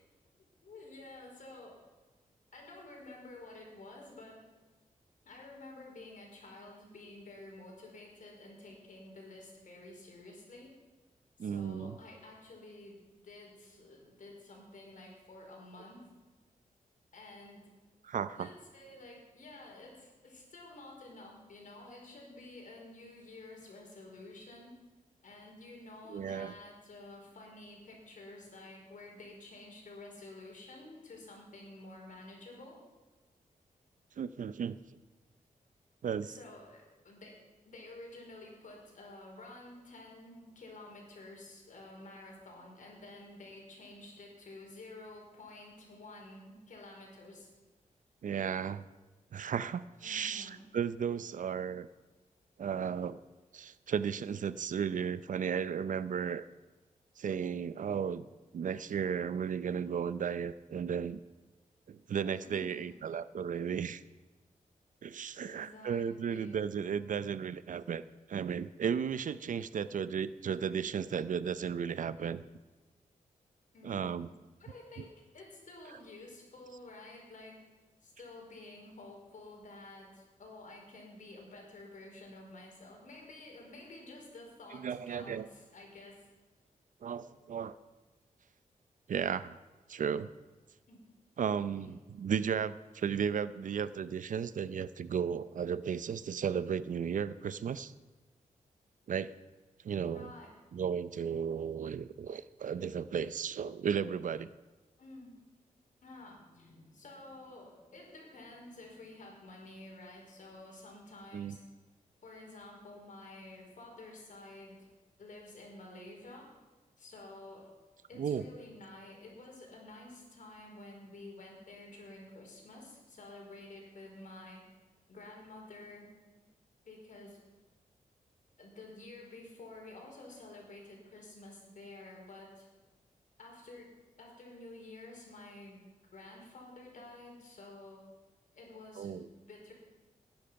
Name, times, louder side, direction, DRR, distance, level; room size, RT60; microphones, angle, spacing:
voice 1, 0.4-1.8 2.5-4.5 5.2-10.7 11.4-16.1 17.1-17.7 18.3-24.7 25.2-32.8 36.2-47.5 50.0-50.6 62.4-62.9 65.4-66.6 73.7-74.2 74.6-77.6 78.0-86.3 90.9-91.0 91.5-91.9 100.1-100.5 105.0-105.4 106.0-111.6 112.2-114.9 115.2-116.5 117.0-117.7 118.1-124.6 125.1-126.1 126.8-127.4 128.6-132.7 133.4-133.9 134.2-138.0 138.5-139.7, left 2 dB, 65° left, 0 dB, 4.7 m, -51 dB
voice 2, 11.4-12.0 18.0-18.5 26.1-26.5 34.2-34.8 36.0-36.3 48.2-48.8 49.3-51.9 52.6-53.2 53.5-56.5 57.2-58.2 58.5-61.2 61.9-64.0 65.0-68.0 68.3-72.4 73.8-74.3 84.7-85.5 87.0-87.8 89.1-89.6 89.9-90.3 91.4-97.9 99.1-99.3 99.8-100.3 100.7-104.5 111.3-111.6 118.1-118.4 139.0-139.3, right 7 dB, 65° right, 16 dB, 0.6 m, -34 dB
18.5 x 10.5 x 5.8 m, 1.2 s
wide cardioid pair, 105°, 14 cm